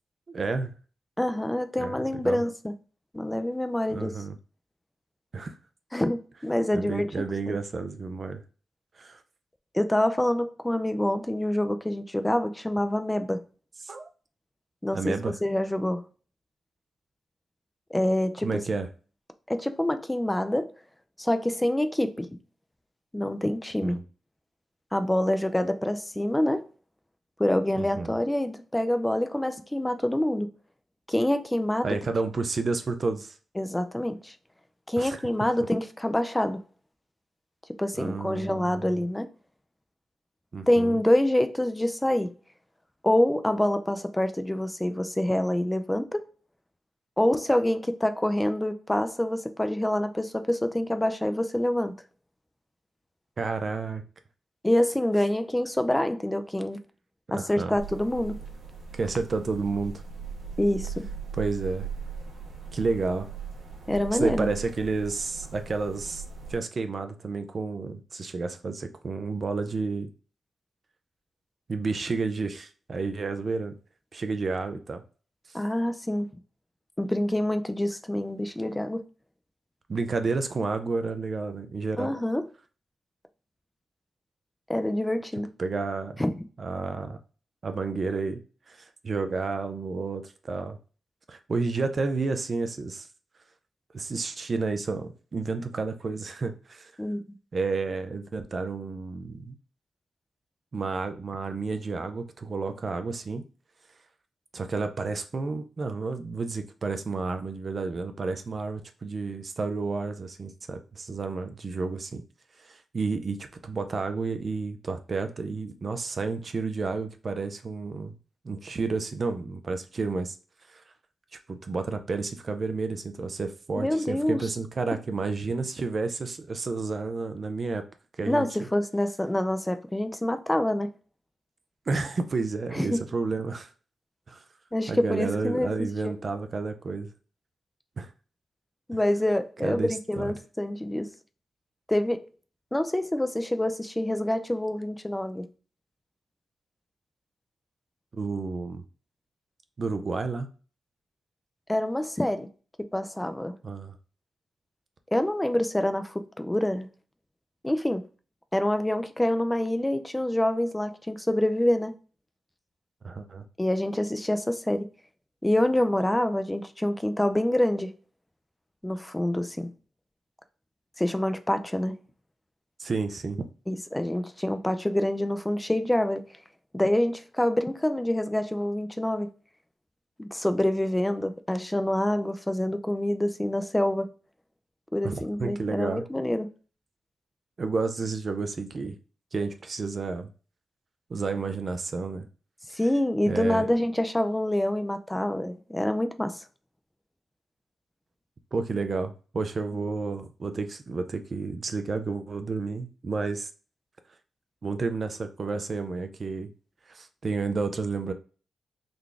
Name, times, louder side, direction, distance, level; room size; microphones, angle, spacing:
voice 1, 0.3-0.7 1.8-2.0 2.2-2.4 3.9-4.4 5.3-5.5 6.7-8.4 9.0-9.2 13.8-14.1 14.9-15.3 18.4-18.9 23.8-24.0 27.8-28.1 31.8-33.3 35.0-35.2 38.0-38.9 40.5-41.0 53.4-54.0 57.3-57.7 58.9-60.0 61.4-61.9 62.7-63.3 64.2-66.2 66.5-70.1 71.7-73.8 74.1-75.0 79.9-82.1 85.6-86.2 86.6-87.2 87.6-88.4 88.7-90.8 91.3-93.1 93.9-96.9 97.5-99.6 100.7-103.4 104.5-112.2 112.6-118.2 118.4-120.3 120.7-120.8 121.5-127.8 128.2-128.4 131.9-133.7 134.3-134.4 134.9-137.1 138.0-138.1 139.6-140.3 148.1-148.8 149.8-150.5 153.6-153.9 163.0-163.5 172.8-173.4 185.0-186.0 187.6-188.9 189.3-190.3 191.1-192.3 193.3-193.7 198.5-203.5 204.6-206.5 206.9-208.1, right 4 dB, 50° right, 0.5 m, -31 dB
voice 2, 1.2-2.7 3.1-4.1 5.9-7.1 7.5-7.6 9.7-13.4 14.8-16.0 17.9-18.5 19.5-20.7 21.2-22.3 23.1-24.0 24.9-26.6 27.4-30.5 31.1-31.9 33.6-34.3 34.9-36.6 37.8-39.3 40.7-42.3 43.0-46.3 47.2-51.9 54.6-56.8 57.3-58.3 60.6-61.1 63.9-64.5 75.5-76.3 77.0-79.0 82.0-82.4 84.7-85.5 86.2-86.3 97.0-97.4 123.8-124.4 128.3-130.9 132.7-133.0 134.7-136.1 138.9-141.1 141.9-142.3 142.7-145.5 151.7-152.5 152.9-153.6 155.1-156.9 157.6-158.0 158.5-161.9 163.6-164.9 165.4-167.9 168.8-169.7 171.0-171.9 173.7-176.2 176.7-179.3 180.2-184.1 184.9-186.5 192.7-196.4, left 1 dB, 15° left, 0.4 m, -26 dB
Black Grouse, 57.7-66.6, right 6 dB, 90° right, 1.2 m, -39 dB
3.9 x 2.3 x 3.3 m
cardioid pair, 55°, 0 cm